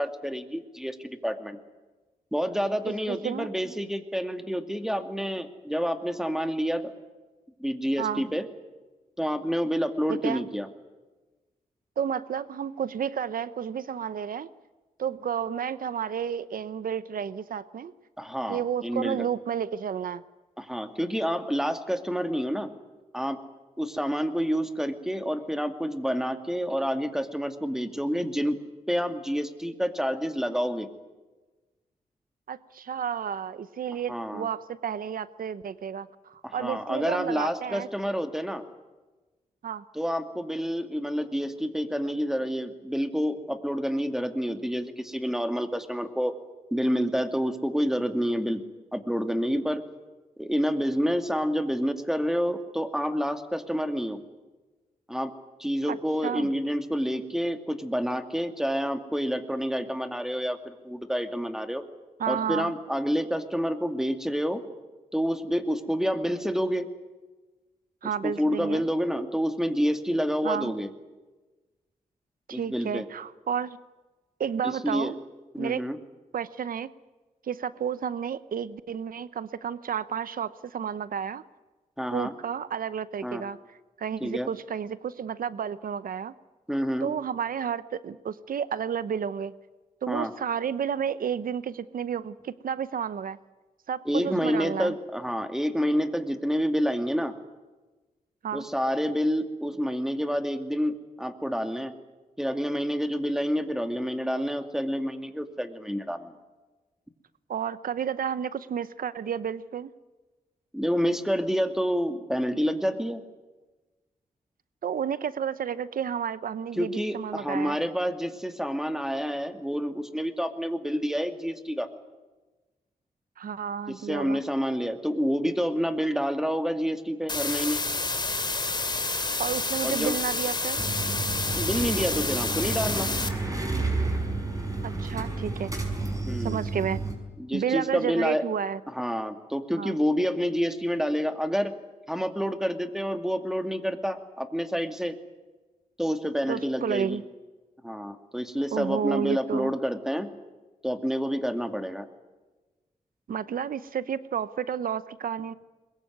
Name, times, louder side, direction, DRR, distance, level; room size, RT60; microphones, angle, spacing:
voice 1, 0.0-1.6 2.3-6.9 7.6-8.4 9.2-10.7 18.2-19.2 20.6-22.7 23.1-23.4 23.8-28.6 28.9-30.9 34.1-34.5 36.4-38.6 39.9-46.3 46.7-48.6 48.9-49.8 50.4-54.2 55.1-55.3 55.6-61.8 62.3-64.6 65.1-66.9 68.2-70.9 72.5-73.1 74.6-75.1 75.5-76.0 82.0-82.3 83.2-83.4 84.2-84.5 86.7-87.1 90.1-90.3 94.1-97.3 98.5-101.9 102.4-106.3 110.7-113.2 116.8-121.9 123.9-127.8 129.8-130.2 131.6-133.1 136.2-136.6 137.4-138.4 138.9-141.7 142.1-145.2 146.0-147.2 147.8-150.3 150.8-152.1, equal, 5° right, 8 dB, 2.4 m, -28 dB
voice 2, 2.9-3.5 8.0-8.3 10.2-10.4 12.0-14.5 15.0-17.9 18.5-20.2 32.5-37.9 39.6-39.8 55.9-56.0 56.2-56.5 62.2-62.7 68.0-68.8 70.4-70.7 72.5-73.8 74.4-75.1 75.6-75.8 76.3-76.9 77.4-81.4 82.1-83.6 84.0-86.3 87.0-89.5 90.0-93.4 93.9-94.9 98.4-98.7 107.5-109.9 114.8-117.8 123.4-124.4 129.4-130.8 134.8-135.7 136.4-137.0 137.5-138.8 139.8-139.9 146.5-147.2 148.7-149.7 153.3-155.5, right 8 dB, 80° right, 15 dB, 0.8 m, -31 dB
sound 1, 127.3-133.3, left 3 dB, 30° left, 2.7 m, -29 dB
sound 2, 130.8-137.2, right 3 dB, 25° right, 6.0 m, -31 dB
22.0 x 22.0 x 9.6 m, 1.2 s
cardioid pair, 75°, 15 cm